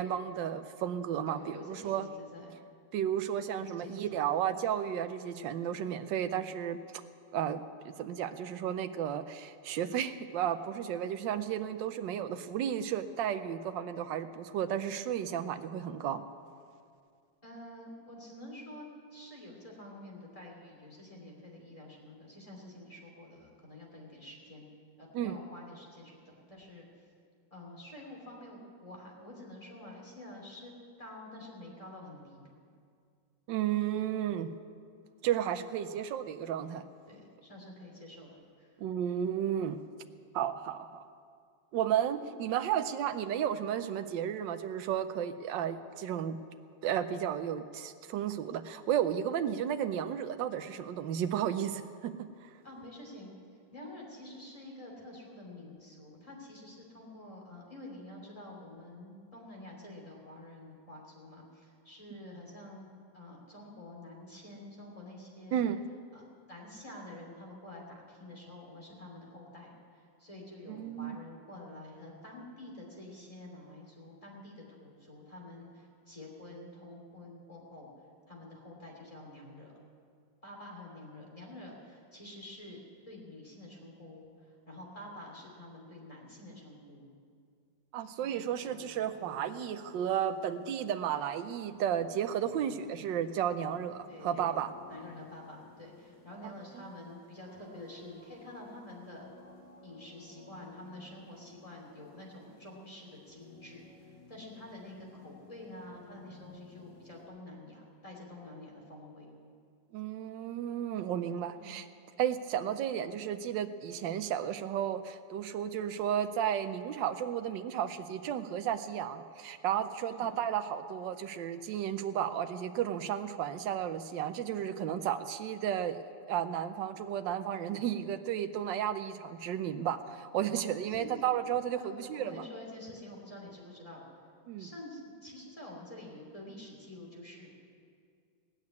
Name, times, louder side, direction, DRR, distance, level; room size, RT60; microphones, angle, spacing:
voice 1, 0.0-2.1 2.9-7.0 7.3-16.2 25.1-25.4 33.5-34.5 35.2-36.9 38.8-39.8 40.3-41.0 41.7-46.4 46.8-52.1 52.4-52.5 65.5-65.8 70.7-71.2 87.9-94.7 96.4-96.9 109.9-111.9 112.2-126.0 126.3-132.3 134.5-134.7, right 9 dB, 80° right, 10 dB, 1.4 m, -33 dB
voice 2, 1.3-2.5 3.6-4.2 17.4-24.7 25.0-27.0 27.5-30.7 31.0-32.4 37.1-38.8 42.2-42.3 52.6-53.3 53.7-65.6 66.1-77.9 78.3-79.7 80.4-87.1 92.5-92.9 94.1-94.4 94.9-99.3 99.8-109.3 111.6-111.7 120.1-120.3 130.9-131.1 131.7-134.1 134.6-137.5, left 1 dB, 20° left, -2 dB, 2.9 m, -48 dB
sound 1, 88.2-107.3, left 4 dB, 65° left, 4.1 m, -56 dB
18.0 x 6.7 x 9.5 m, 2.2 s
omnidirectional pair, 2.0 m